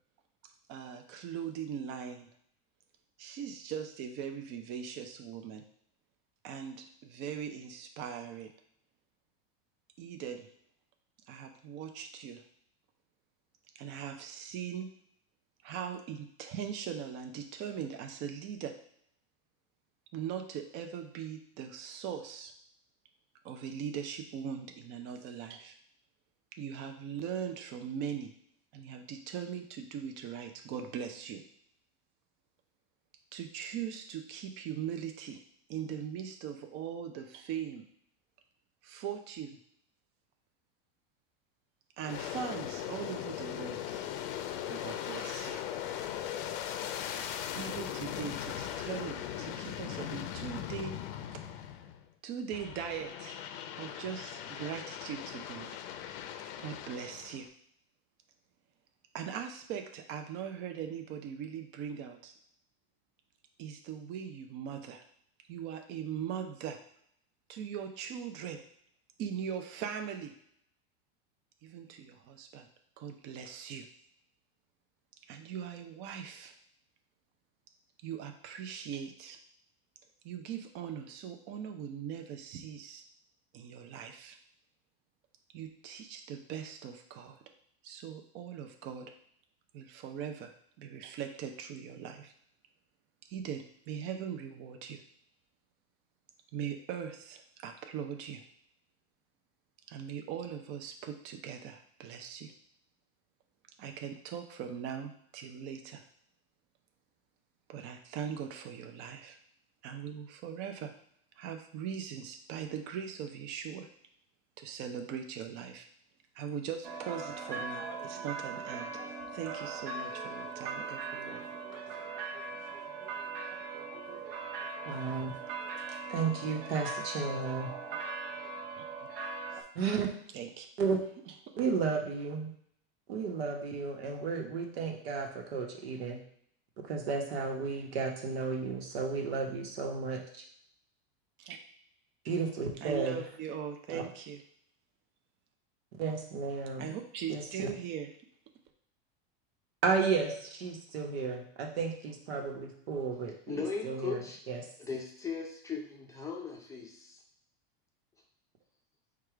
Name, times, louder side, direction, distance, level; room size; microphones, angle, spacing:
voice 1, 0.7-2.3 3.2-5.6 6.4-8.5 10.0-10.5 11.3-12.4 13.7-14.9 15.6-18.7 20.1-22.5 23.4-25.8 26.6-28.3 28.7-31.4 33.3-35.4 35.7-37.8 38.8-39.6 42.0-44.1 44.7-45.6 47.5-51.0 51.3-51.4 52.2-53.4 53.8-55.7 56.6-57.5 59.1-62.3 63.6-65.0 65.5-66.8 67.5-68.6 69.2-70.3 71.6-72.7 73.0-73.9 75.3-76.5 78.0-79.4 80.2-83.0 83.5-84.4 85.5-87.4 87.8-89.1 89.7-90.5 90.8-92.3 93.3-95.0 96.5-98.4 99.9-102.5 103.8-106.0 107.7-109.4 109.8-110.9 111.4-113.9 114.6-115.9 116.3-118.9 119.3-121.5 125.8-126.0 128.7-129.1 129.5-129.6 130.3-131.0 131.5-131.6 141.4-141.6 142.8-144.4 146.8-148.1, right 8 dB, 40° right, 0.5 m, -40 dB
Aircraft, 42.0-52.0 52.5-57.5, left 10 dB, 60° left, 0.5 m, -39 dB
sound 1, 116.8-129.6, right 4 dB, 70° right, 0.8 m, -40 dB
voice 2, 124.8-125.3 126.1-127.7 129.7-130.1 130.8-131.0 131.6-132.5 133.1-136.2 136.8-140.4 142.2-143.2 143.9-144.0 146.0-146.9 147.3-147.7 149.8-154.6, right 5 dB, 90° right, 1.1 m, -33 dB
voice 3, 153.5-154.4 154.8-157.2, left 5 dB, 10° left, 0.5 m, -38 dB
4.7 x 2.4 x 4.7 m
supercardioid pair, 145°, 30 cm